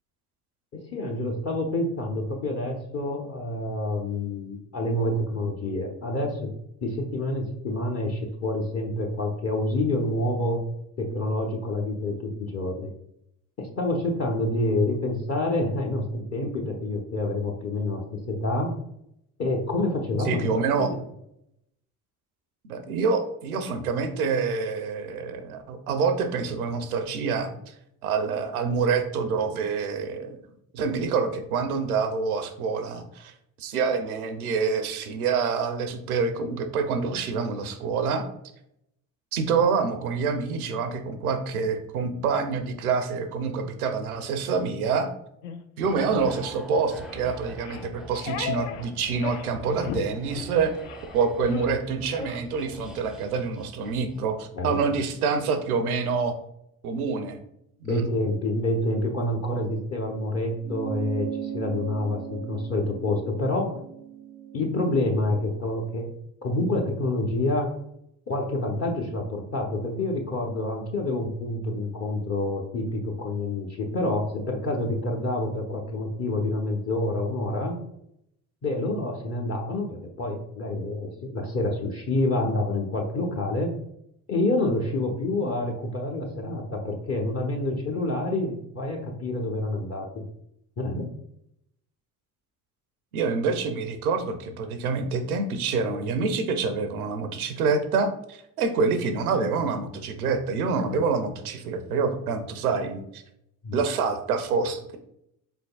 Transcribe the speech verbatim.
Eh sì, Angelo, stavo pensando proprio adesso ehm, alle nuove tecnologie. Adesso di settimana in settimana esce fuori sempre qualche ausilio nuovo tecnologico alla vita di tutti i giorni. E stavo cercando di ripensare ai nostri tempi, perché io e te avremo più o meno la stessa età, e come facevamo Sì, ad più o meno. apprendere. Beh, io, io francamente eh, a volte penso con nostalgia al, al muretto dove, cioè, mi ricordo che quando andavo a scuola, sia alle medie sia alle superiori, comunque poi quando uscivamo da scuola, ci trovavamo con gli amici o anche con qualche compagno di classe che comunque abitava nella stessa via, più o meno nello stesso posto, che era praticamente quel posticino vicino al campo da tennis o a quel muretto in cemento di fronte alla casa di un nostro amico, a una distanza più o meno comune. Bei Mm. tempi, bei tempi, quando ancora esisteva il muretto e ci si radunava sempre nel solito posto. Però il problema è che, stavo- che comunque la tecnologia qualche vantaggio ce l'ha portato, perché io ricordo, anch'io avevo un punto di incontro tipico con gli amici, però se per caso ritardavo per qualche motivo di una mezz'ora, un'ora, beh, loro se ne andavano perché poi magari le- si- la sera si usciva, andavano in qualche locale e io non riuscivo più a recuperare la serata perché non avendo i cellulari vai a capire dove erano andati. Io invece mi ricordo che praticamente ai tempi c'erano gli amici che ci avevano la motocicletta e quelli che non avevano la motocicletta. Io non avevo la motocicletta, io tanto sai, la Salta forse,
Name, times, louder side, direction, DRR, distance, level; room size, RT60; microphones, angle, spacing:
voice 1, 0.7-6.5 6.8-10.6 11.0-12.9 13.6-18.7 19.4-20.5 20.8-21.0 54.5-54.8 57.8-63.8 64.5-66.1 66.4-67.7 68.3-77.8 78.6-79.9 80.2-83.7 84.3-90.2 90.8-91.1 103.6-103.8, left 2 dB, 35° left, 0 dB, 0.7 m, -27 dB
voice 2, 20.3-21.0 22.6-27.5 28.0-30.4 30.7-33.3 33.6-38.3 39.3-45.1 45.8-50.7 51.1-56.3 56.8-57.4 57.8-58.1 93.1-103.2 103.7-105.0, right 5 dB, 90° right, 8 dB, 0.5 m, -26 dB
sound 1, 45.4-45.6 46.2-46.4 47.0-47.2 47.6-48.9 49.2-49.5 49.8-50.1 50.3-50.5 50.8-51.1 51.4-51.7 52.1-52.4, left 8 dB, 70° left, 0.5 m, -36 dB
Fast Breath, 45.8-54.4 54.6-54.8, equal, ahead, 0.4 m, -43 dB
sound 2, 60.6-65.4, right 10 dB, 85° left, 1.3 m, -37 dB
3.9 x 3.4 x 2.3 m, 0.76 s
hypercardioid pair, 55°, 42 cm